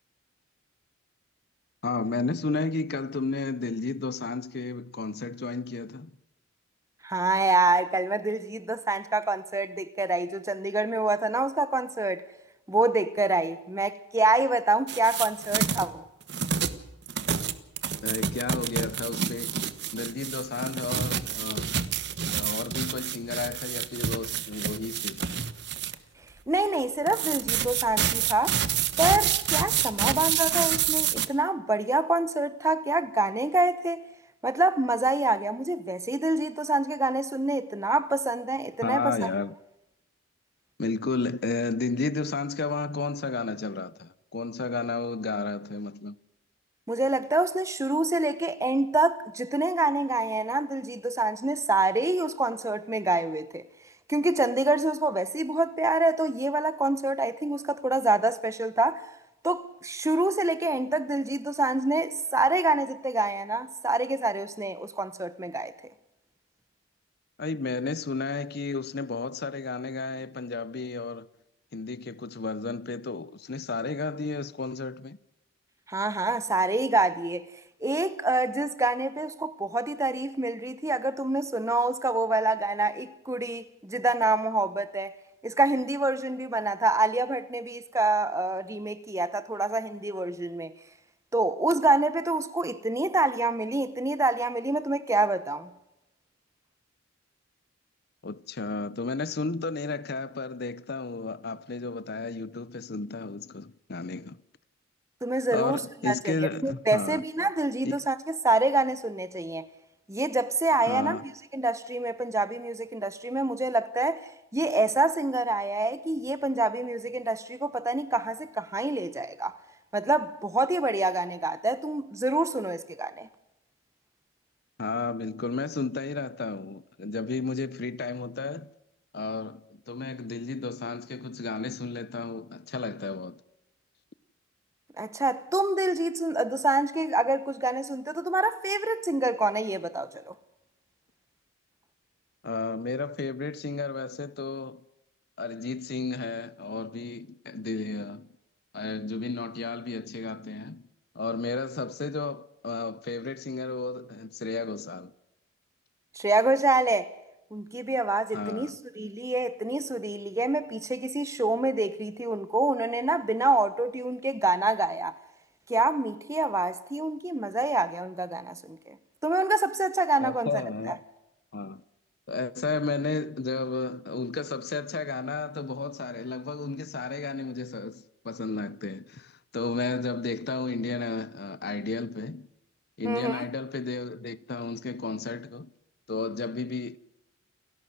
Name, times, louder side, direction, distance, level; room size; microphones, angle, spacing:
voice 1, 1.8-6.1 18.0-19.6 19.9-21.7 22.3-25.4 30.0-30.2 38.8-39.5 40.8-46.2 67.4-71.3 71.7-75.2 98.2-104.4 105.5-107.2 107.8-108.0 110.9-111.2 124.8-128.7 129.1-133.4 142.4-144.8 145.4-148.3 148.7-150.9 151.1-155.1 158.3-158.8 170.2-171.0 171.5-171.8 172.3-182.5 183.0-185.7 186.1-187.0, left 4 dB, 55° left, 0.7 m, -32 dB
voice 2, 7.0-12.2 12.7-16.0 26.5-28.6 29.0-34.0 34.4-39.3 46.9-53.6 54.1-59.0 59.4-65.7 75.9-77.4 77.8-85.1 85.4-90.7 91.3-95.7 105.2-105.8 106.0-106.3 106.6-109.7 110.1-111.2 111.5-114.2 114.5-119.6 119.9-123.3 135.0-140.3 156.1-157.1 157.5-158.7 159.0-165.1 165.7-169.0 169.2-170.5 183.0-183.4, right 2 dB, 15° right, 1.0 m, -26 dB
sound 1, 14.9-15.9 16.3-26.0 27.1-31.3, right 8 dB, 60° right, 1.3 m, -28 dB
29.5 x 11.5 x 7.9 m
head